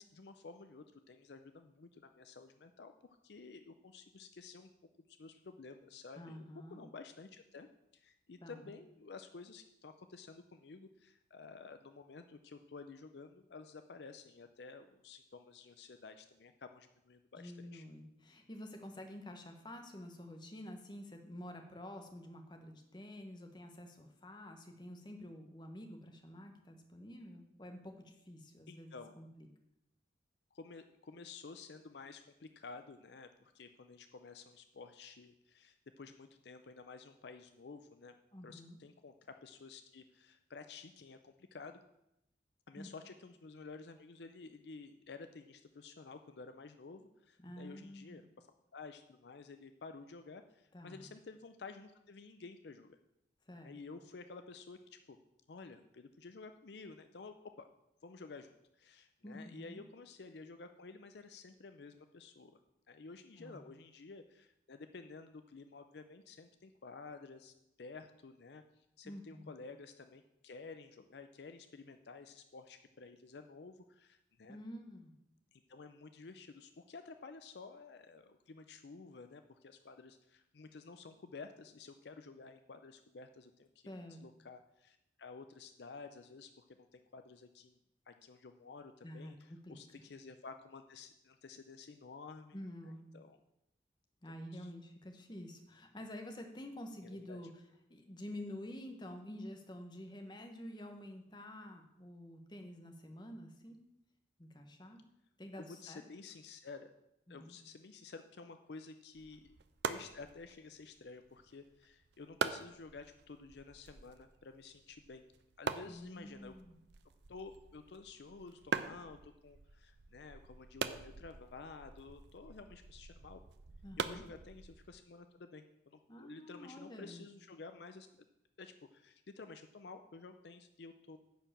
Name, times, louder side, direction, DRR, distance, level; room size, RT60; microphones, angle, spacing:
voice 1, 0.0-4.7 5.1-7.7 7.9-17.8 28.7-29.1 30.5-38.1 38.4-39.1 39.4-41.8 42.7-48.5 48.7-53.0 53.6-55.2 55.5-57.7 58.0-62.6 62.9-74.6 75.5-83.9 84.2-87.8 88.1-92.6 92.8-93.4 94.5-94.7 97.0-97.4 105.6-106.9 107.3-109.5 109.9-115.2 115.6-116.5 117.3-123.4 124.0-128.2 128.6-131.2, left 4 dB, 65° left, 8 dB, 0.5 m, -52 dB
voice 2, 6.2-6.9 8.4-8.7 17.4-29.5 38.3-38.8 42.8-42.9 47.4-48.3 50.7-51.1 53.5-53.7 59.2-59.8 63.4-63.6 69.0-69.5 74.4-75.1 83.8-84.2 89.0-90.0 92.5-93.1 94.2-97.6 97.9-103.8 104.4-105.0 105.4-106.0 107.3-107.6 115.8-116.8 123.8-124.3 126.1-127.3, left 1 dB, 25° left, 4 dB, 1.1 m, -49 dB
Wood chopping, 109.1-125.0, right 5 dB, 65° right, 0.6 m, -44 dB
10.5 x 4.6 x 7.3 m, 0.84 s
head